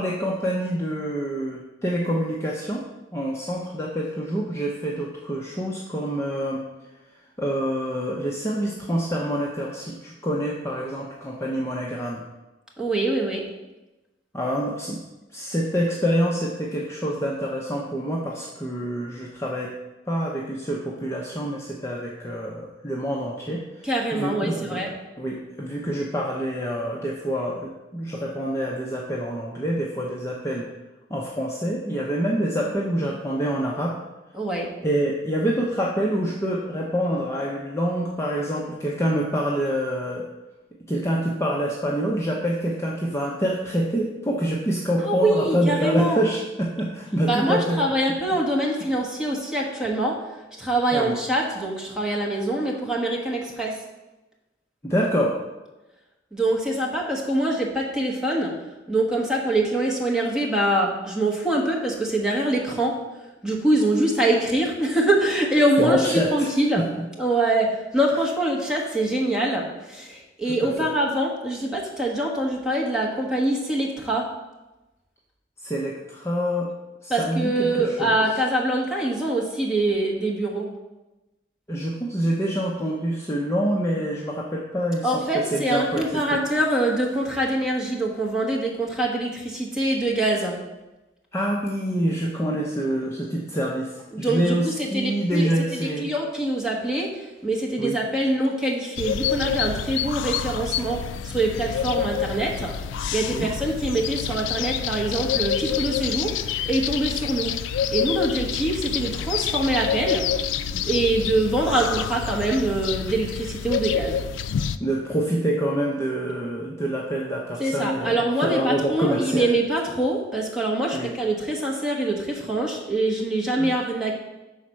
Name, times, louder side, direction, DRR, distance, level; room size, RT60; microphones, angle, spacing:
voice 1, 0.0-2.8 3.1-6.6 7.4-12.2 14.3-15.0 15.3-19.7 20.1-24.8 25.2-30.7 31.1-33.9 34.8-40.3 40.9-47.8 50.9-51.1 54.8-55.4 65.8-66.5 66.8-66.9 70.6-70.9 75.6-76.7 77.0-78.2 81.7-86.0 86.3-86.5 91.3-96.1 97.8-98.0 103.3-103.5 114.8-119.5 120.9-121.1 123.6-123.7, equal, 15° left, -3 dB, 0.7 m, -26 dB
voice 2, 12.8-13.4 23.8-24.9 34.3-34.7 45.0-46.2 47.3-50.2 50.6-53.8 56.3-58.5 58.9-63.0 63.4-66.8 67.2-74.3 77.1-80.7 85.0-90.6 94.1-102.7 103.1-106.4 106.6-107.6 107.9-110.3 110.7-114.2 117.6-124.2, right 1 dB, 5° right, -2 dB, 1.2 m, -24 dB
sound 1, 99.0-114.8, left 8 dB, 85° left, 0.3 m, -28 dB
5.7 x 4.2 x 6.2 m, 1.0 s
head